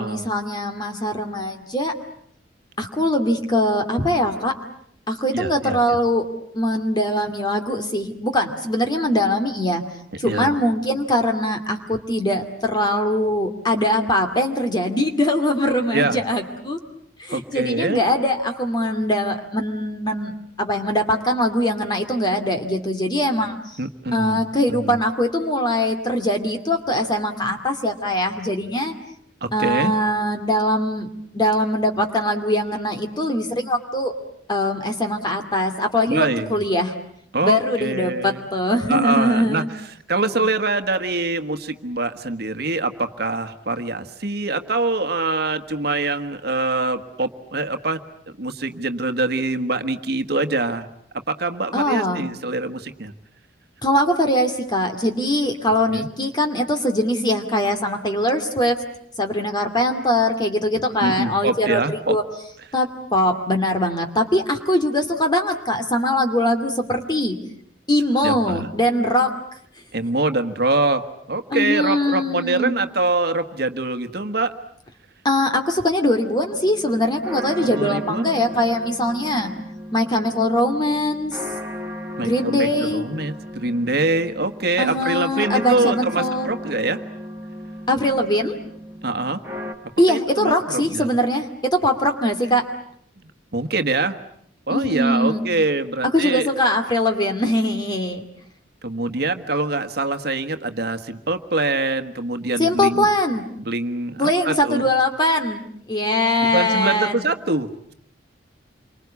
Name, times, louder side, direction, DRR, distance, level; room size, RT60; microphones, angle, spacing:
voice 1, 0.0-1.9 2.8-4.6 5.1-6.3 6.5-9.8 10.2-16.8 17.2-20.3 20.6-23.8 24.1-28.9 29.5-31.1 31.3-34.1 34.5-36.9 37.4-39.7 40.4-40.5 51.7-52.3 53.8-58.8 59.2-61.8 62.1-62.2 62.7-67.4 67.9-69.3 71.5-72.7 75.2-79.5 79.9-81.4 82.2-83.0 84.8-86.5 87.9-88.6 90.0-92.6 94.7-95.4 96.0-98.2 102.6-103.4 104.2-107.2, left 1 dB, 25° left, 6 dB, 2.5 m, -21 dB
voice 2, 5.3-5.8 10.2-10.5 15.9-16.2 17.3-18.0 23.8-24.4 24.7-25.0 29.4-29.9 36.1-36.6 37.3-38.4 38.9-39.6 40.1-48.0 48.4-50.9 51.3-53.1 55.9-56.1 61.0-62.2 68.2-68.7 69.9-74.5 77.6-78.3 82.2-87.0 89.0-89.4 90.1-91.1 93.5-94.2 94.7-96.5 98.8-103.1 103.6-104.9 106.5-107.9, right 2 dB, 60° right, 9 dB, 1.5 m, -24 dB
sound 1, 76.5-89.8, left 1 dB, 10° right, 2.3 m, -35 dB
28.5 x 24.5 x 8.3 m, 0.67 s
head